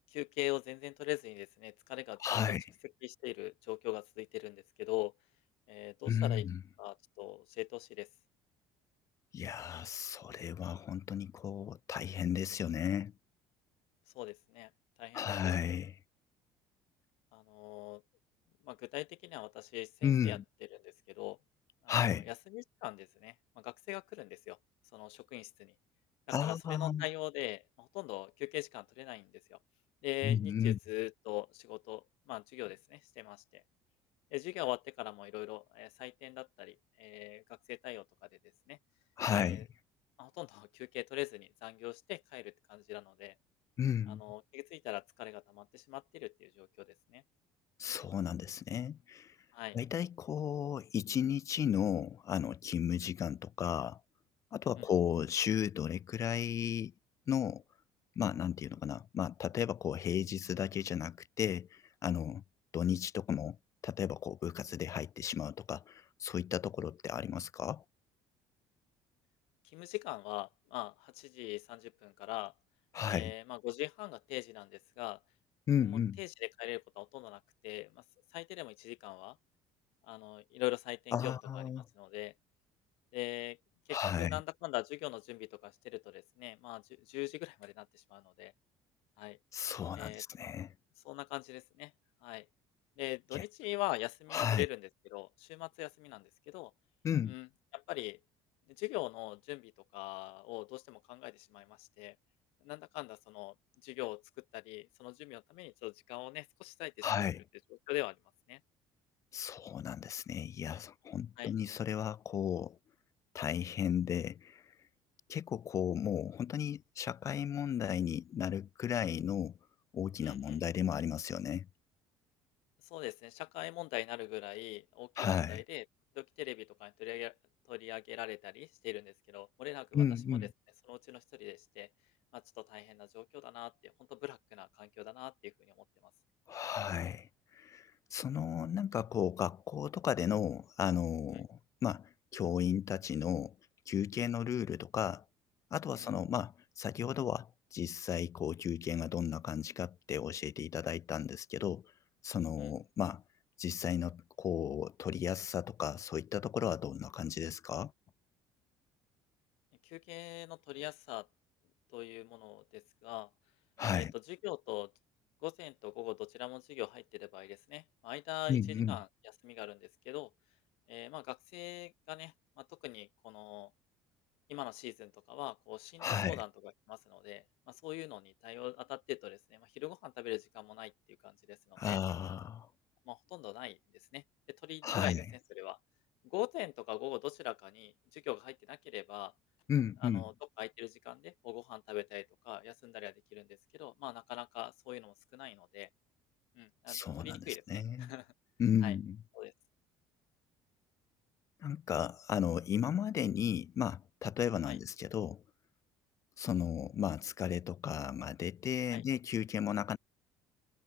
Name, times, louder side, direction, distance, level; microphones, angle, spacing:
voice 1, 0.1-2.6 3.0-5.1 5.7-6.5 6.8-8.1 14.2-14.7 15.0-15.5 17.3-18.0 18.6-20.4 20.7-21.4 21.8-24.6 24.9-25.7 26.3-29.6 30.0-33.6 34.3-38.1 38.7-38.8 39.3-39.6 40.2-43.3 44.1-47.2 49.5-49.8 53.0-53.1 54.8-54.9 69.7-72.5 73.1-75.2 75.8-78.0 78.3-79.4 80.1-81.6 82.0-82.3 83.1-83.6 83.9-88.5 89.2-89.4 89.9-90.2 91.0-91.9 92.2-92.5 93.0-96.7 97.3-97.5 97.7-98.2 98.8-102.2 102.6-103.5 103.8-107.1 107.9-108.2 108.5-108.6 111.4-111.5 120.2-120.6 122.9-125.8 126.2-127.3 127.7-130.0 130.9-131.9 132.3-135.7 141.3-141.4 144.2-144.3 146.0-146.1 152.6-152.7 159.8-161.3 161.9-163.3 163.9-164.9 165.4-169.1 169.4-170.3 170.9-173.7 174.5-180.9 181.2-182.0 183.1-183.8 184.1-185.2 185.5-185.8 186.2-189.3 190.0-193.5 193.7-195.9 196.6-198.3 198.8-199.0 199.3-199.5 204.6-204.8 208.9-209.0, left 25 dB, 80° left, 3.8 m, -42 dB
voice 2, 2.2-2.6 6.1-6.6 9.3-13.1 15.1-15.9 20.0-20.4 21.9-22.3 26.3-27.0 30.2-30.8 39.2-39.7 43.8-44.2 47.8-49.3 49.7-54.0 54.5-56.9 57.3-57.6 58.2-62.4 62.7-63.6 63.8-67.8 72.9-73.3 75.7-76.2 81.1-81.8 83.9-84.4 89.5-90.7 93.3-93.4 94.3-94.6 97.0-97.3 107.0-107.4 109.3-112.8 113.3-114.6 115.3-119.5 119.9-121.7 125.2-125.6 129.9-130.5 136.5-137.3 137.6-143.5 143.9-145.2 145.7-147.5 147.7-151.8 152.2-153.2 153.6-157.9 163.8-164.1 168.5-169.0 176.0-176.4 181.8-182.7 184.8-185.2 189.7-190.2 196.9-198.1 198.6-199.2 201.6-205.4 206.4-210.0, left 9 dB, 35° left, 1.1 m, -34 dB
cardioid pair, 165°, 10 cm